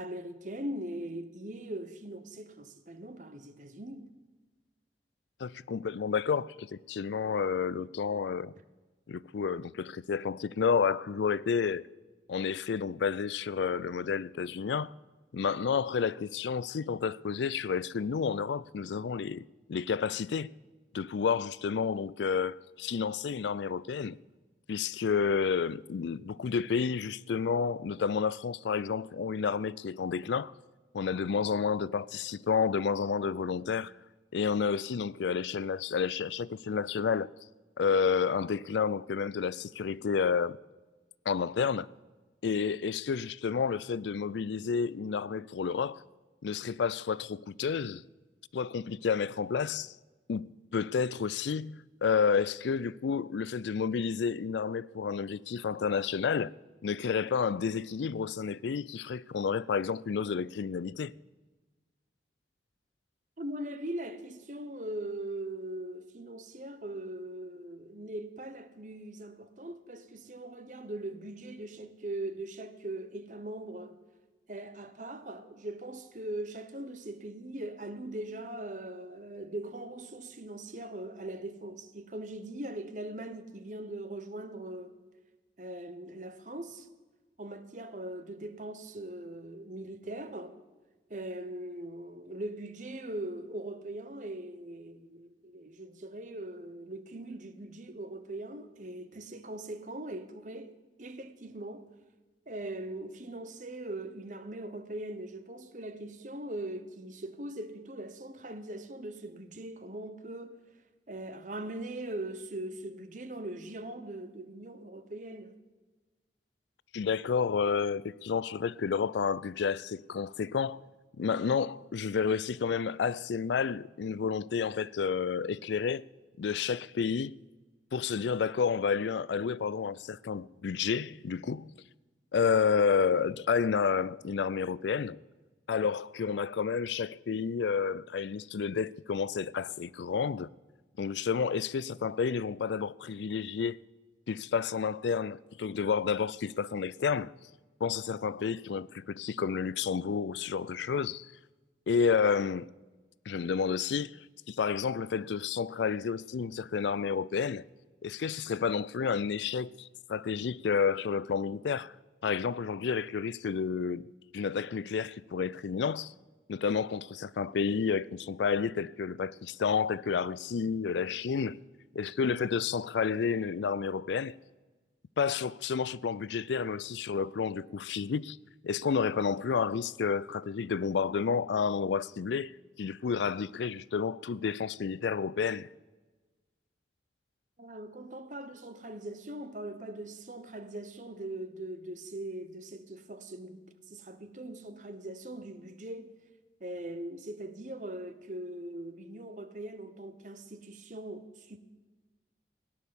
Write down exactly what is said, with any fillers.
américaine et y est financée principalement par les États-Unis. Ça, je suis complètement d'accord, puisqu'effectivement, euh, l'OTAN, euh, du coup, euh, donc le traité Atlantique Nord a toujours été, en effet, donc basé sur euh, le modèle états-unien. Maintenant, après, la question aussi tente à se poser sur est-ce que nous, en Europe, nous avons les, les capacités de pouvoir justement donc euh, financer une armée européenne, puisque euh, beaucoup de pays, justement, notamment la France, par exemple, ont une armée qui est en déclin. On a de moins en moins de participants, de moins en moins de volontaires. Et on a aussi donc à l'échelle à, à chaque échelle nationale euh, un déclin donc même de la sécurité euh, en interne. Et est-ce que justement le fait de mobiliser une armée pour l'Europe ne serait pas soit trop coûteuse, soit compliquée à mettre en place, ou peut-être aussi euh, est-ce que du coup le fait de mobiliser une armée pour un objectif international ne créerait pas un déséquilibre au sein des pays qui ferait qu'on aurait par exemple une hausse de la criminalité? Importante parce que si on regarde le budget de chaque, de chaque État membre à part, je pense que chacun de ces pays alloue déjà de grandes ressources financières à la défense. Et comme j'ai dit, avec l'Allemagne qui vient de rejoindre la France en matière de dépenses militaires, le budget européen est, je dirais, le cumul du budget européen est assez conséquent et pourrait effectivement euh, financer euh, une armée européenne. Je pense que la question euh, qui se pose est plutôt la centralisation de ce budget, comment on peut euh, ramener euh, ce, ce budget dans le giron de, de l'Union européenne. Je suis d'accord euh, effectivement sur le fait que l'Europe a un budget assez conséquent. Maintenant, je verrais aussi quand même assez mal une volonté en fait euh, éclairée de chaque pays pour se dire d'accord, on va allouer, allouer pardon, un certain budget du coup euh, à une, une armée européenne, alors qu'on a quand même chaque pays euh, a une liste de dettes qui commence à être assez grande. Donc justement, est-ce que certains pays ne vont pas d'abord privilégier ce qui se passe en interne plutôt que de voir d'abord ce qui se passe en externe? Je pense à certains pays qui sont plus petits comme le Luxembourg ou ce genre de choses. Et euh, je me demande aussi si par exemple le fait de centraliser aussi une certaine armée européenne, est-ce que ce serait pas non plus un échec stratégique euh, sur le plan militaire? Par exemple aujourd'hui avec le risque de d'une attaque nucléaire qui pourrait être imminente, notamment contre certains pays euh, qui ne sont pas alliés tels que le Pakistan, tels que la Russie, euh, la Chine, est-ce que le fait de centraliser une, une armée européenne, pas sur, seulement sur le plan budgétaire mais aussi sur le plan du coup physique, est-ce qu'on n'aurait pas non plus un risque stratégique de bombardement à un endroit ciblé qui du coup éradiquerait justement toute défense militaire européenne? Quand on parle de centralisation, on ne parle pas de centralisation de, de, de, ces, de cette force militaire, ce sera plutôt une centralisation du budget, euh, c'est-à-dire que l'Union européenne en tant qu'institution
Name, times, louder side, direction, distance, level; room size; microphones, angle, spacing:
voice 1, 0.0-4.1 63.4-74.0 74.5-84.9 85.6-86.9 87.4-90.6 91.1-100.7 101.0-101.9 102.5-110.6 111.1-115.6 187.6-193.6 193.9-196.2 196.6-201.6, right 1 dB, 45° right, 1.0 m, -41 dB
voice 2, 5.4-8.5 9.1-11.8 12.3-14.9 15.3-20.5 20.9-24.2 24.7-30.5 30.9-33.9 34.3-37.3 37.8-40.6 41.3-41.9 42.4-46.0 46.4-48.0 48.5-49.9 50.3-56.5 56.8-61.1 116.9-120.8 121.2-126.0 126.4-127.3 127.9-131.7 132.3-135.2 135.7-140.5 141.0-143.8 144.3-147.3 147.8-151.3 151.9-152.7 153.3-154.1 154.5-157.6 158.0-161.9 162.2-166.1 166.5-171.6 171.9-174.3 175.2-178.4 178.6-182.5 182.8-185.7, left 6 dB, 85° left, 0.4 m, -30 dB
17.0 x 10.5 x 7.0 m
head